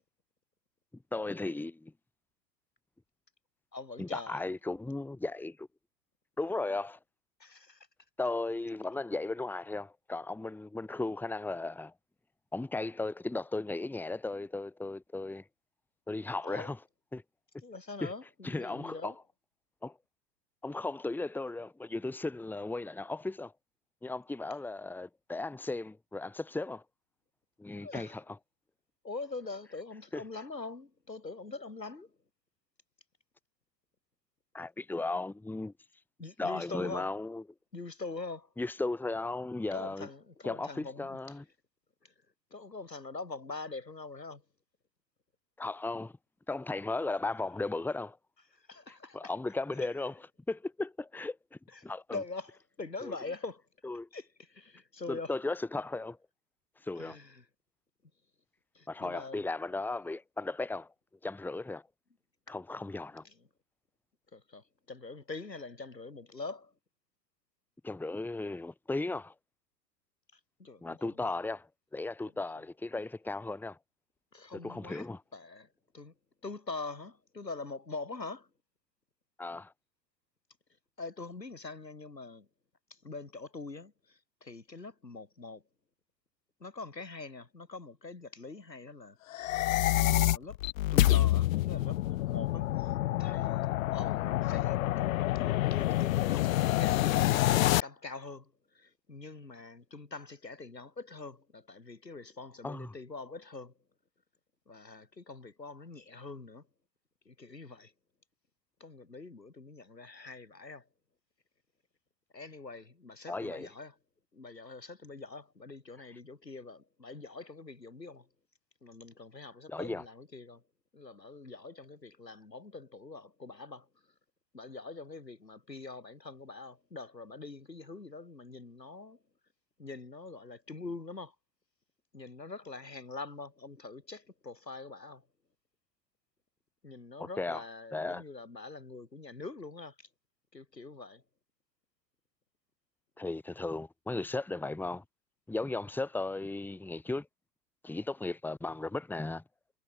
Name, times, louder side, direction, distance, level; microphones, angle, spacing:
voice 1, 1.1-1.9 4.0-5.7 6.4-7.0 8.2-11.9 12.5-15.4 16.1-16.8 17.1-17.2 18.0-18.1 18.4-19.1 19.8-20.0 20.6-23.5 24.0-26.8 27.6-28.2 30.1-30.2 34.5-35.7 36.4-37.4 38.6-40.1 40.4-41.4 45.6-46.1 46.5-48.2 49.1-51.4 51.8-52.2 53.0-53.2 53.8-54.1 55.1-56.2 56.8-57.2 58.9-60.9 61.2-61.8 62.5-63.2 67.8-69.3 70.8-73.8 74.5-75.2 79.4-79.7 102.6-102.9 113.3-113.7 119.7-120.0 137.2-137.6 137.9-138.2 143.2-145.0 145.5-147.3 147.8-149.4, left 2 dB, 5° left, 1.9 m, -36 dB
voice 2, 3.7-4.4 7.4-7.9 16.4-16.7 17.6-19.2 27.8-28.2 29.0-32.1 36.2-37.1 37.7-38.5 39.7-41.2 42.0-42.1 42.5-44.4 48.7-49.3 49.8-49.9 51.7-51.8 52.1-53.6 54.1-55.3 57.0-57.4 58.7-59.4 63.2-63.3 64.3-66.7 70.6-71.3 74.3-75.1 75.3-75.7 75.9-76.1 76.4-78.5 81.0-82.5 82.9-85.6 86.6-89.2 89.9-90.6 90.9-94.8 95.1-103.7 104.7-106.6 107.3-107.9 108.8-110.8 112.3-113.9 114.3-118.3 118.8-120.6 120.9-123.9 124.5-129.2 129.8-131.3 132.1-135.2 136.8-139.9 140.5-141.2, left 3 dB, 90° left, 7.2 m, -44 dB
sound 1, 89.3-97.8, left 15 dB, 55° left, 1.4 m, -27 dB
figure-of-eight pair, 105°, 48 cm